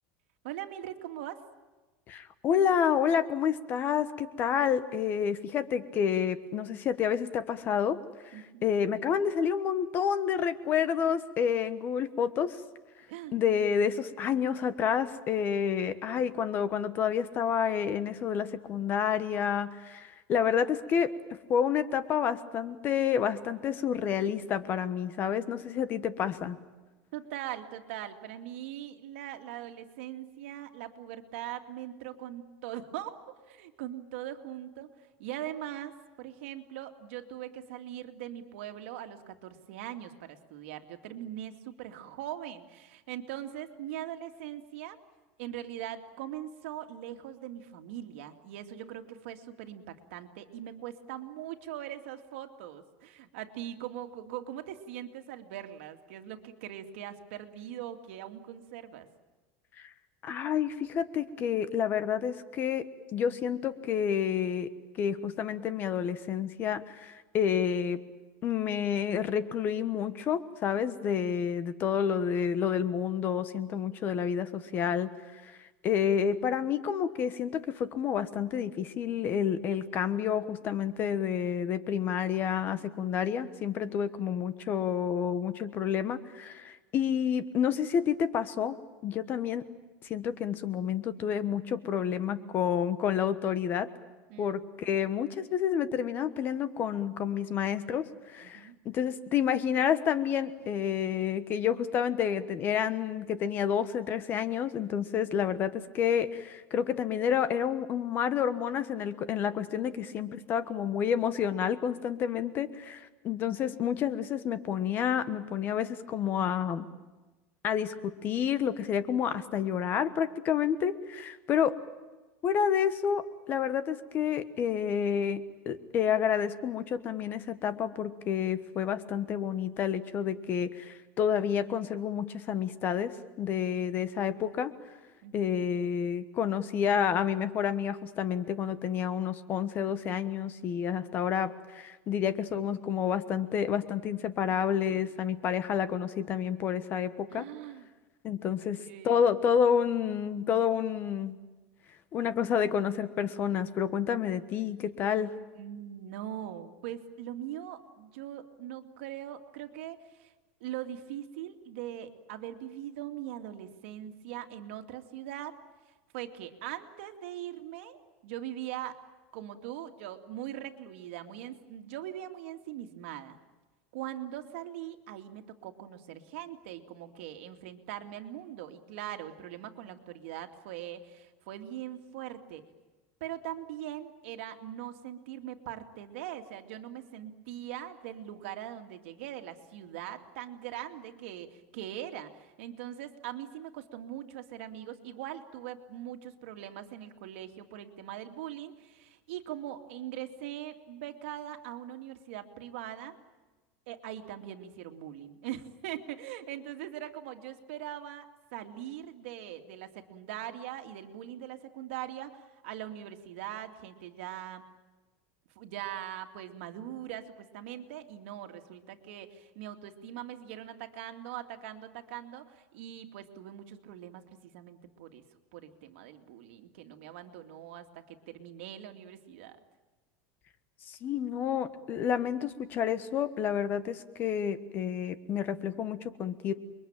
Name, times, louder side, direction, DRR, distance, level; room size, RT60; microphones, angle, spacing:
voice 1, 0.4-1.4 8.3-8.7 13.1-13.3 27.1-45.0 45.4-59.1 94.3-94.6 98.4-98.8 110.3-110.4 135.2-135.3 144.9-145.1 147.3-147.9 148.9-149.2 155.5-160.3 160.6-165.6 166.1-169.0 169.3-173.4 173.9-182.6 183.2-203.2 203.9-208.3 208.5-214.6 215.6-225.2 225.5-229.6, right 12 dB, 75° right, 6 dB, 2.5 m, -41 dB
voice 2, 2.1-8.0 8.2-12.6 13.3-21.1 21.5-26.6 59.8-59.9 60.2-62.9 63.1-64.7 65.0-68.0 68.4-75.6 75.8-88.8 89.0-89.6 90.0-93.9 94.4-116.9 117.6-121.8 122.4-133.1 133.4-134.7 135.3-147.5 148.2-151.4 152.1-155.3 230.9-236.5, left 8 dB, 30° left, 13 dB, 1.2 m, -29 dB
29.0 x 22.5 x 9.0 m, 1.2 s
supercardioid pair, 170°, 7 cm